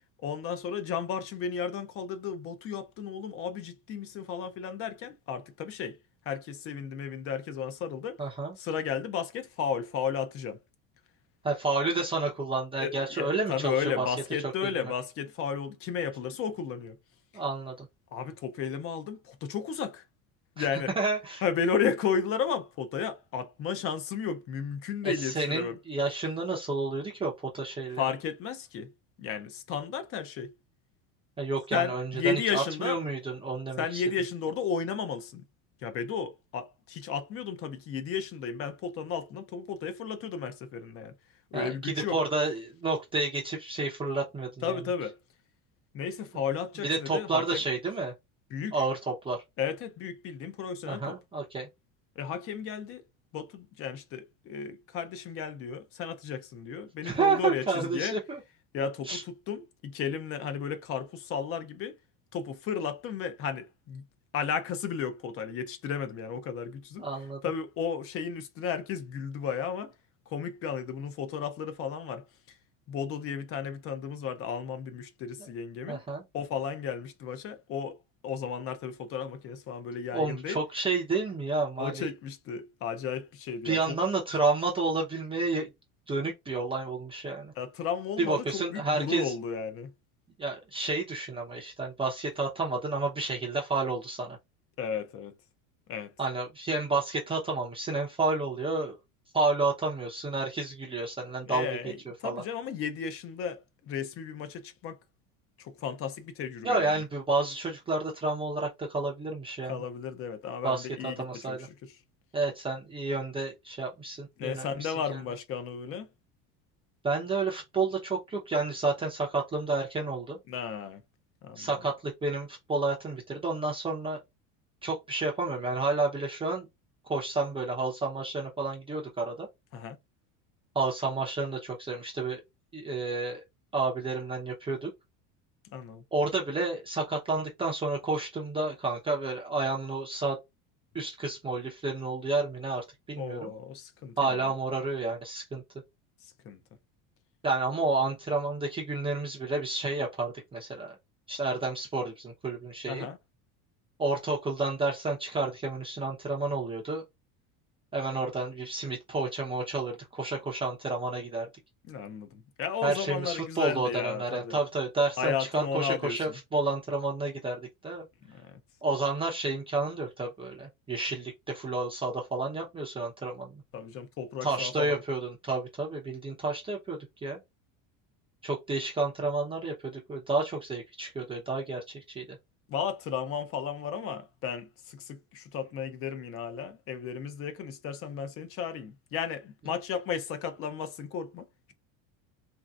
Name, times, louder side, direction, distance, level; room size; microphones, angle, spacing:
voice 1, 0.2-6.0 6.3-8.2 8.6-10.6 12.8-17.0 18.1-20.0 20.6-20.9 21.4-25.8 28.0-28.9 29.2-30.5 31.7-33.0 33.8-35.4 35.8-41.1 41.5-42.2 44.6-45.2 45.9-47.6 48.5-48.8 49.6-51.2 52.2-53.0 53.3-58.2 58.7-62.0 62.3-64.1 64.3-67.1 67.4-69.9 70.3-72.3 72.9-76.0 76.3-78.0 78.2-80.6 81.8-84.0 87.6-89.9 94.8-95.3 95.9-96.1 101.5-105.0 105.6-106.9 109.7-111.2 111.5-111.9 114.4-116.1 120.5-121.0 121.4-121.7 129.7-130.0 135.7-136.0 143.2-144.5 146.2-146.6 152.9-153.2 161.8-164.6 165.2-166.4 168.3-168.6 173.7-175.0 182.7-191.7, left 7 dB, 35° left, 0.5 m, -34 dB
voice 2, 8.2-8.5 11.4-14.1 14.6-14.9 17.3-17.9 20.6-20.7 21.0-21.4 25.0-28.0 31.4-34.0 41.5-44.8 46.8-48.1 48.7-49.4 50.9-51.7 57.0-58.4 59.1-59.2 67.0-67.4 75.4-75.5 75.9-76.2 80.1-82.1 83.6-85.7 86.1-87.5 88.2-89.3 90.4-94.4 96.2-99.0 99.3-101.7 102.2-102.4 106.6-109.8 110.6-111.7 112.3-114.9 117.0-120.4 121.6-124.2 124.8-126.7 127.1-129.5 130.8-132.4 132.7-133.4 133.7-134.9 136.1-140.4 140.9-143.5 144.2-145.6 147.4-150.9 151.3-153.1 154.0-157.0 157.9-161.5 162.8-168.0 168.8-173.5 174.4-177.4 178.4-182.2, right 3 dB, 15° right, 0.5 m, -30 dB
3.2 x 2.7 x 2.3 m
cardioid pair, 150°, 40 cm